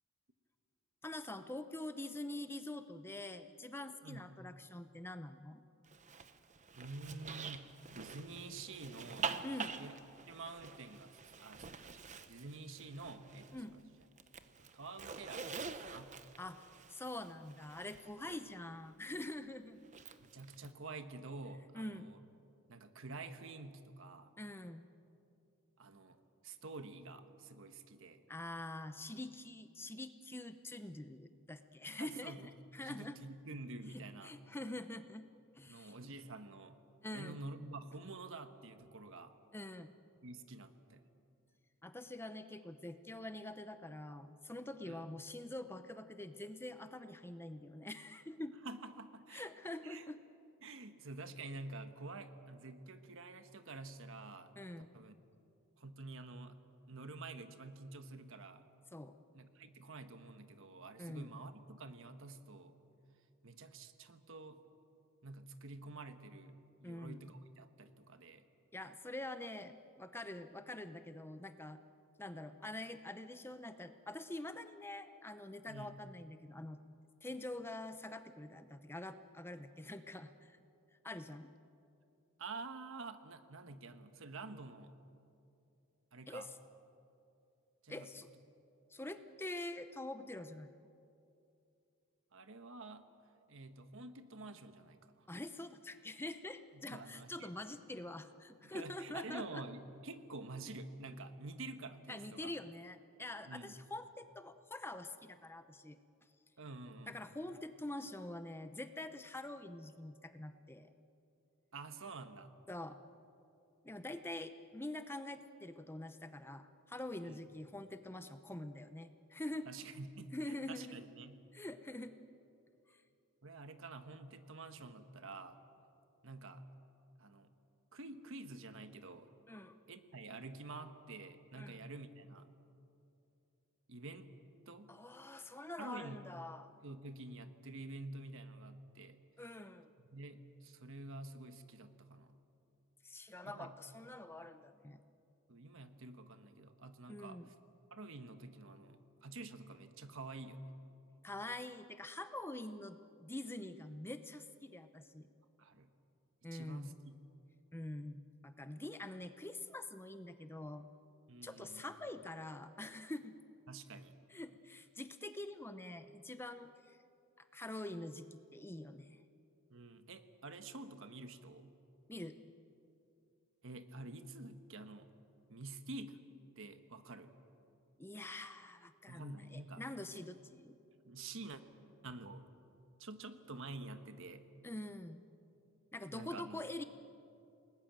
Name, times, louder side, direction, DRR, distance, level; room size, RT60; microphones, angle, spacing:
voice 1, 1.0-5.6 9.4-9.7 13.5-13.8 16.4-19.8 21.7-22.1 24.4-24.9 28.3-33.2 33.9-35.3 35.5-36.1 37.0-37.4 39.5-39.9 41.8-48.6 49.3-50.2 54.6-54.9 58.9-59.2 61.0-61.3 66.8-67.2 68.7-71.8 72.2-76.8 77.2-80.6 81.0-81.5 86.3-86.5 87.9-88.3 88.9-90.7 95.3-99.6 102.1-106.0 107.1-110.9 112.7-113.0 113.8-119.7 120.3-121.0 121.5-122.1 122.9-123.0 129.5-129.7 131.6-131.8 134.9-136.7 139.4-139.9 143.0-145.0 147.1-147.5 151.2-155.3 156.4-156.9 157.7-160.8 161.4-163.4 164.3-167.0 167.4-169.2 172.1-172.4 178.0-180.8 184.6-185.2 185.9-186.8, left 1 dB, 10° left, 10 dB, 0.7 m, -46 dB
Zipper (clothing), 5.9-13.7 14.0-18.4 19.8-20.7, right 5 dB, 35° right, 0.9 m, -46 dB
voice 2, 6.8-9.4 9.8-9.9 10.3-11.7 11.9-13.8 14.4-16.2 20.2-22.2 22.7-24.3 25.8-28.2 32.0-32.5 32.8-34.3 35.7-36.8 37.1-39.3 40.2-41.1 44.8-45.1 48.6-49.5 49.8-50.1 50.6-54.5 54.9-55.1 55.8-56.6 56.9-58.6 59.3-62.8 63.4-64.6 65.2-68.4 75.7-76.0 82.4-84.9 86.1-86.5 87.8-88.1 92.3-93.0 93.5-95.3 96.7-97.5 98.6-102.5 103.5-103.8 106.6-107.2 111.7-112.5 117.3-117.4 119.7-121.4 123.4-125.6 126.2-126.6 127.2-127.5 127.9-129.3 129.9-132.5 133.9-134.3 134.7-134.9 135.8-136.2 136.8-139.2 140.1-142.4 143.4-143.7 145.5-147.4 147.9-150.7 155.6-155.9 156.5-157.2 161.3-161.9 163.7-164.2 169.7-171.8 173.6-175.1 175.5-176.2 176.6-177.3 179.1-179.8 181.0-181.6 182.0-182.5 183.0-184.4 186.1-186.6, right 3 dB, 65° right, 9 dB, 1.3 m, -49 dB
28.5 x 20.0 x 7.5 m, 2.7 s
head